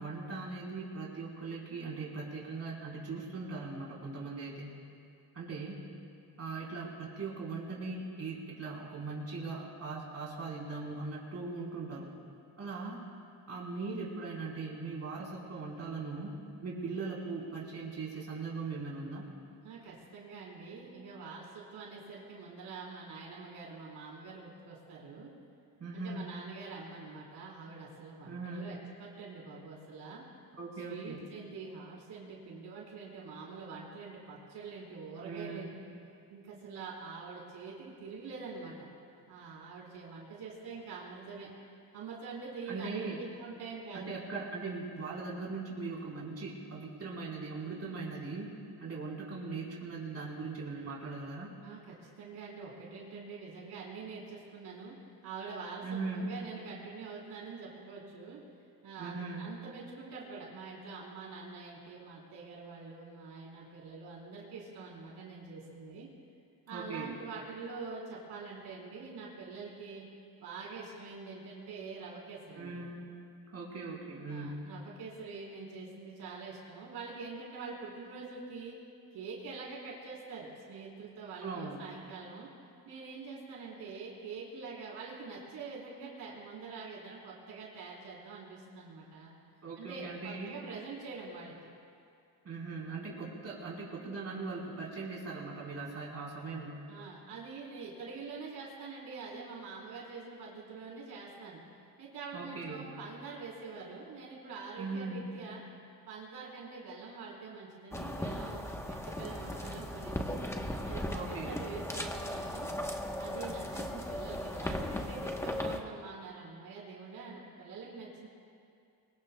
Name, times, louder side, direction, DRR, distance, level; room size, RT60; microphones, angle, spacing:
voice 1, 0.0-4.8 5.3-5.8 6.4-12.1 12.6-13.0 13.5-16.4 16.6-19.3 25.8-26.3 28.3-28.7 30.6-31.2 35.2-35.7 42.7-43.2 43.9-48.5 48.8-51.5 55.8-56.3 59.0-59.5 66.7-67.1 72.5-73.1 73.5-74.7 81.4-81.8 89.6-90.5 92.4-96.8 102.3-103.0 104.8-105.2 111.1-111.6, right 3 dB, 40° right, -5 dB, 4.3 m, -40 dB
voice 2, 19.6-25.3 25.9-30.3 30.9-35.7 36.3-38.9 39.2-41.5 41.9-44.1 51.6-55.0 55.2-58.4 58.8-66.1 66.7-70.0 70.4-72.8 74.3-78.8 79.1-82.5 82.9-89.3 89.8-91.5 96.9-101.6 102.0-105.6 106.1-110.4 110.8-112.7 113.2-118.3, right 4 dB, 85° right, -4 dB, 4.0 m, -45 dB
sound 1, 107.9-115.8, left 1 dB, 5° left, 1.1 m, -37 dB
26.5 x 23.0 x 2.3 m, 2.4 s
cardioid pair, 145°, 39 cm